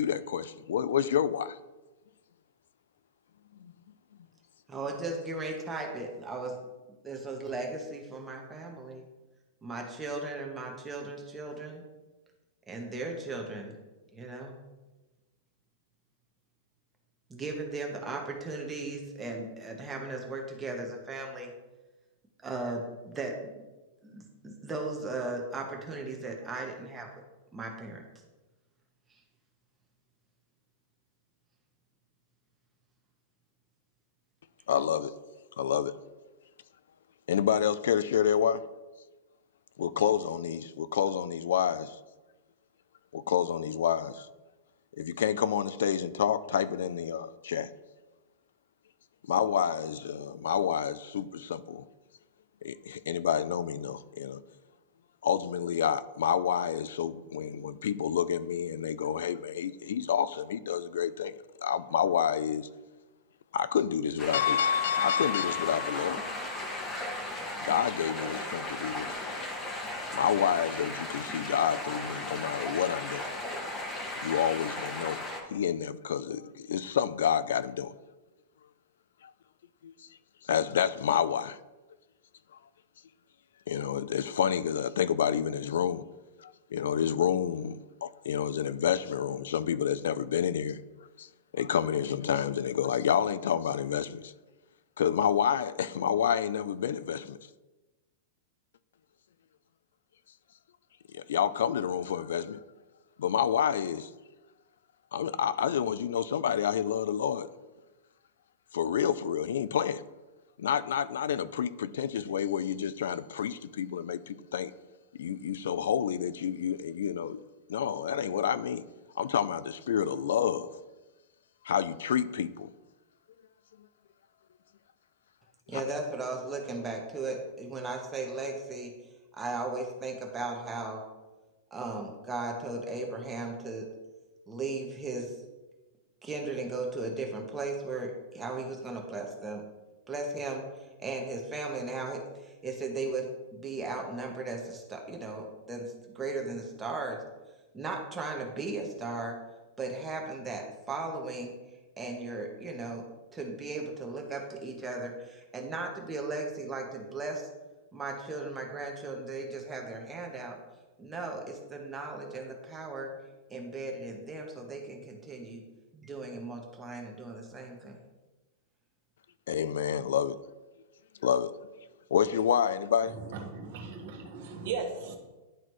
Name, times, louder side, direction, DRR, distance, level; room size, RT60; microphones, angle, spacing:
voice 1, 0.0-1.6 3.6-3.7 34.7-35.1 35.6-35.9 37.3-38.6 39.8-42.0 43.1-44.3 45.0-47.7 49.3-51.8 52.6-54.4 55.2-62.7 63.5-67.2 67.6-69.2 70.1-73.3 74.2-75.2 75.5-77.9 79.2-79.3 79.8-79.9 80.4-81.6 83.7-86.0 86.4-90.8 91.2-91.3 91.5-94.3 95.0-97.4 101.1-102.6 103.2-104.1 105.1-107.5 108.7-110.0 110.6-114.7 115.2-117.4 117.7-118.8 119.2-120.7 121.6-122.7 125.7-125.8 169.5-170.4 171.2-171.5 172.1-173.2, left 9 dB, 85° left, 17 dB, 0.3 m, -29 dB
voice 2, 4.7-6.6 7.0-9.0 9.6-11.8 12.7-13.8 14.1-14.5 17.3-21.5 22.4-23.4 24.0-27.1 27.5-28.0 125.7-128.9 129.3-131.0 131.7-133.9 134.5-135.3 136.2-139.6 140.1-147.2 147.7-149.4 149.8-151.6 152.0-153.0 153.3-157.5 157.9-160.6 161.0-163.1 163.5-165.6 165.9-168.0, right 3 dB, 10° right, 0 dB, 1.0 m, -37 dB
sound 1, 64.2-75.4, left 1 dB, 15° left, 1.0 m, -37 dB
voice 3, 173.1-175.2, right 5 dB, 55° right, 2 dB, 1.3 m, -37 dB
11.0 x 4.0 x 3.1 m, 1.1 s
supercardioid pair, 165°, 0 cm